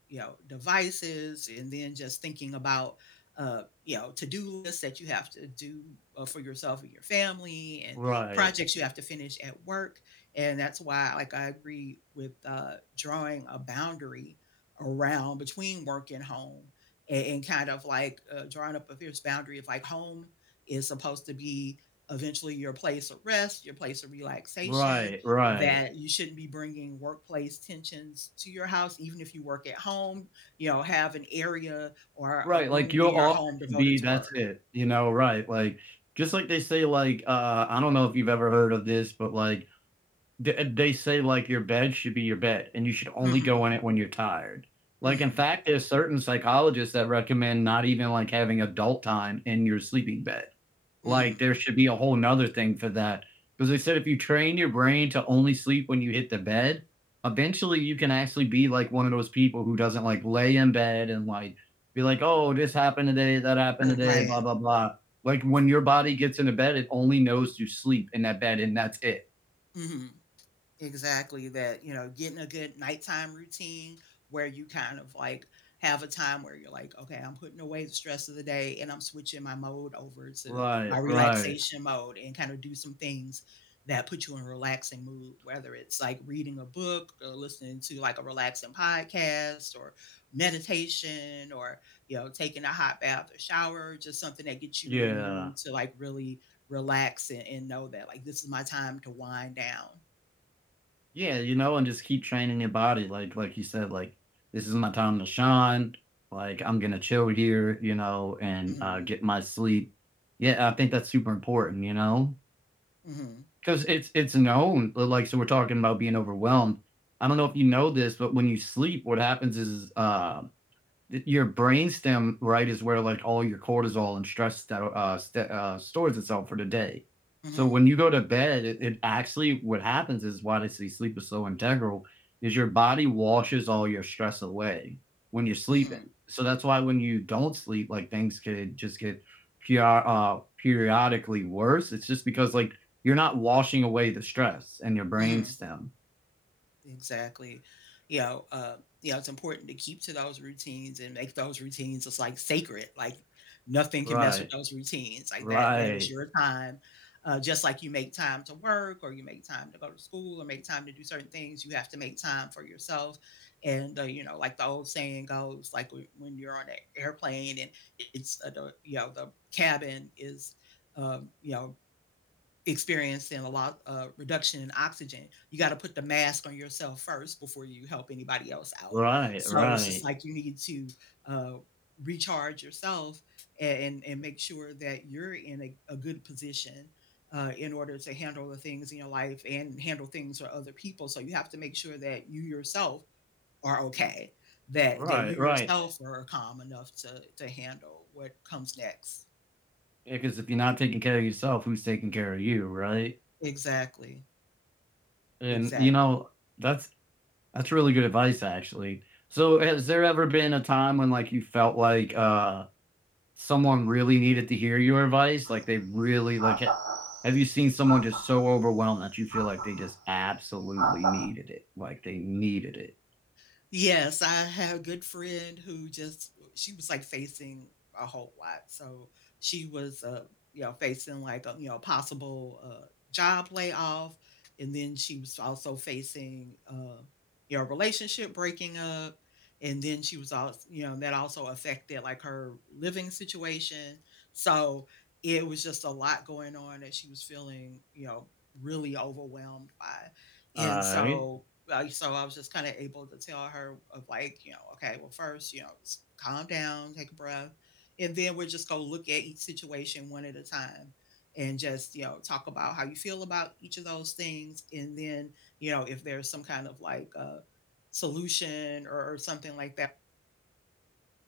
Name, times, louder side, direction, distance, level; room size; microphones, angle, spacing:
voice 1, 0.1-14.3 14.8-16.7 17.1-20.3 20.7-21.7 22.1-25.1 25.5-31.9 32.2-34.3 43.2-43.6 45.0-45.4 51.0-51.4 63.8-64.4 69.7-70.2 70.8-75.4 75.8-83.6 83.9-96.4 96.7-100.0 108.7-109.1 113.0-113.5 127.4-127.8 135.7-136.0 145.2-145.5 146.8-171.7 172.7-179.0 179.4-181.6 182.0-183.2 183.6-186.9 187.3-193.0 193.6-194.3 194.7-199.2 203.4-204.2 205.5-206.1 223.4-227.7 227.9-229.1 229.4-230.3 230.5-234.1 234.6-237.1 237.5-239.1 239.6-248.3 248.5-251.4 251.7-257.5 258.0-260.9 261.3-265.3 265.6-267.4 267.9-269.9, left 5 dB, 55° left, 0.4 m, -34 dB
voice 2, 8.0-8.4 24.6-25.8 32.5-33.3 33.7-39.6 40.4-44.6 45.0-50.5 51.0-53.2 53.6-56.8 57.2-61.5 62.0-64.9 65.2-69.2 80.5-81.5 94.9-95.5 101.2-104.1 104.5-105.9 106.3-109.9 110.4-112.3 113.6-116.8 117.2-120.5 121.1-127.0 127.5-132.0 132.4-135.0 135.3-136.0 136.3-142.7 143.0-145.9 154.1-154.4 155.4-156.1 178.9-180.0 195.0-195.7 200.1-203.1 205.4-206.2 206.6-206.9 207.5-209.0 209.3-212.7 213.4-216.7 217.2-222.9 250.6-251.2, right 1 dB, 10° right, 0.4 m, -26 dB
sound 1, 215.5-215.6 216.4-217.4 217.8-218.4 219.3-219.9 220.8-221.3, right 5 dB, 65° right, 0.6 m, -30 dB
6.4 x 2.4 x 2.6 m
head